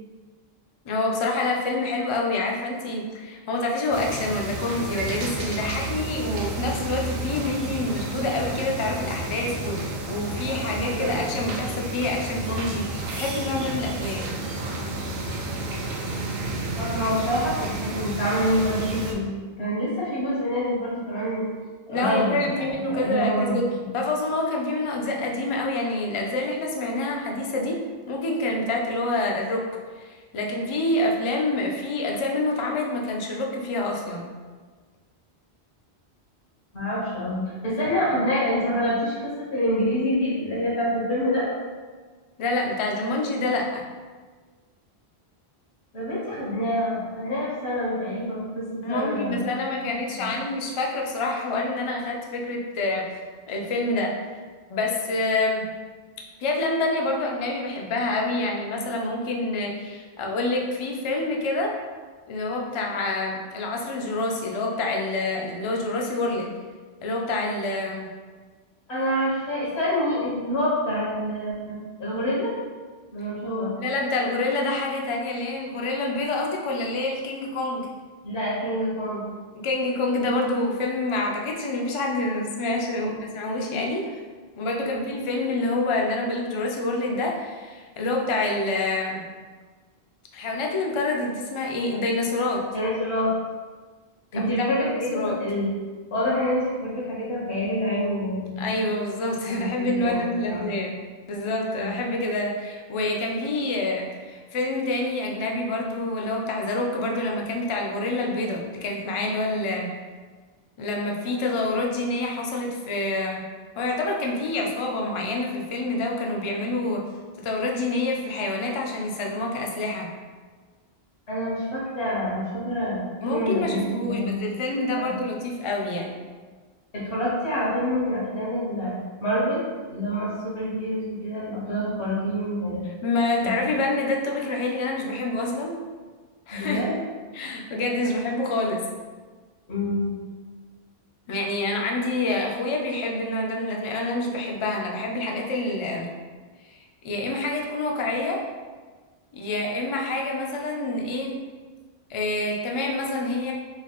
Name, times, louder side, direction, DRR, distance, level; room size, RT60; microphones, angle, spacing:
voice 1, 0.9-14.4 21.9-23.7 23.9-29.7 29.9-34.3 42.4-43.9 48.8-53.1 53.5-54.2 54.7-55.7 56.4-61.8 62.3-66.5 67.0-68.1 73.8-77.9 79.5-84.2 84.6-89.2 90.3-92.7 94.4-95.4 98.6-101.0 101.3-109.9 110.8-113.4 113.8-117.1 117.4-120.1 123.2-126.1 133.0-135.8 136.5-137.0 137.3-138.9 141.3-146.1 146.6-146.8 147.0-148.5 149.3-151.4 152.1-153.5, left 2 dB, 55° left, 0 dB, 0.3 m, -27 dB
sound 1, 3.9-19.1, right 2 dB, 55° right, 0.6 m, -31 dB
voice 2, 16.8-21.5 21.9-23.9 36.7-41.4 45.9-49.5 49.8-50.3 68.9-72.5 73.1-73.7 78.2-79.2 83.0-83.2 84.8-85.0 92.7-93.3 94.3-95.7 96.1-98.7 99.5-100.8 101.8-101.9 121.3-123.0 123.3-124.4 124.9-125.1 126.9-129.6 129.9-132.8 133.4-133.7 136.5-136.9 139.7-140.2, equal, 85° left, -7 dB, 1.6 m, -27 dB
3.9 x 2.3 x 3.0 m, 1.4 s
omnidirectional pair, 1.1 m